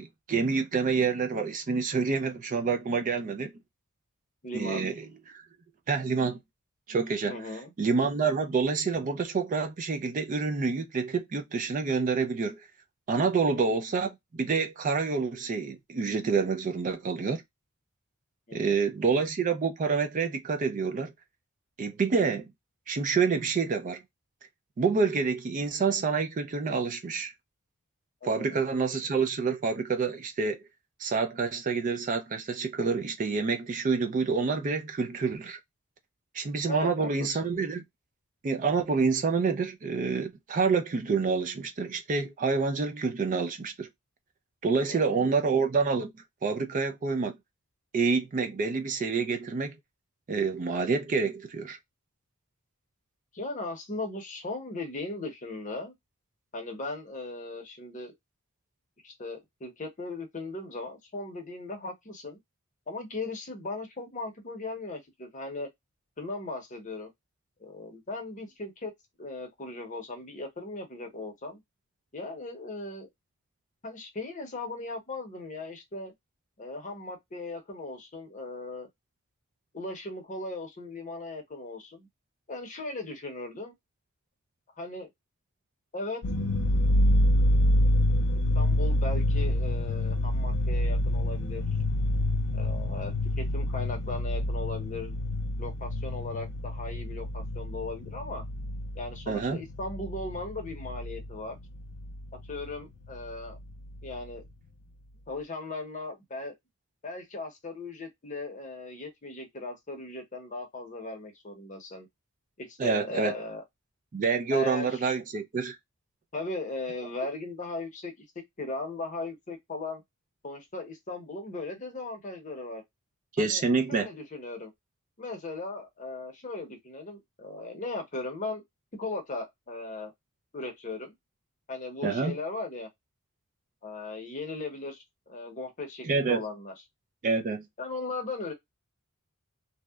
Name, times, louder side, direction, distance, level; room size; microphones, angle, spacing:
voice 1, 0.0-3.5 4.5-5.4 5.9-6.4 6.9-7.4 7.8-12.7 13.1-17.4 18.5-21.1 21.8-22.5 22.9-24.0 24.8-27.3 28.2-30.6 31.0-35.6 36.3-37.8 38.4-43.9 44.6-46.1 46.4-47.4 47.9-49.8 50.3-51.8 99.3-99.6 112.8-113.3 114.1-115.8 123.4-124.1 132.0-132.4 136.0-136.4 137.2-137.7, right 4 dB, 35° right, 0.3 m, -27 dB
voice 2, 4.4-4.9 7.3-7.7 13.5-13.6 18.5-18.8 28.2-28.6 36.7-37.4 44.9-45.3 53.3-55.9 56.5-58.1 59.0-62.4 62.9-65.7 66.2-67.1 67.6-68.9 69.2-71.6 72.1-73.1 73.8-76.1 76.6-78.9 79.7-82.1 82.5-83.7 84.8-85.1 85.9-86.2 88.5-91.6 92.5-95.2 95.6-98.4 99.0-101.6 102.5-103.6 104.0-104.4 105.3-106.5 107.0-112.1 112.6-113.6 114.5-115.1 116.3-118.1 118.6-120.0 120.4-122.8 123.4-123.6 123.9-124.7 125.2-128.6 129.0-130.1 130.5-131.1 131.7-132.9 133.8-136.7 137.8-138.5, left 2 dB, 35° left, 0.7 m, -37 dB
sound 1, 86.2-101.3 101.6-102.7 103.0-103.1 103.5-104.2, left 1 dB, 90° left, 0.5 m, -27 dB
2.7 x 2.1 x 2.2 m
head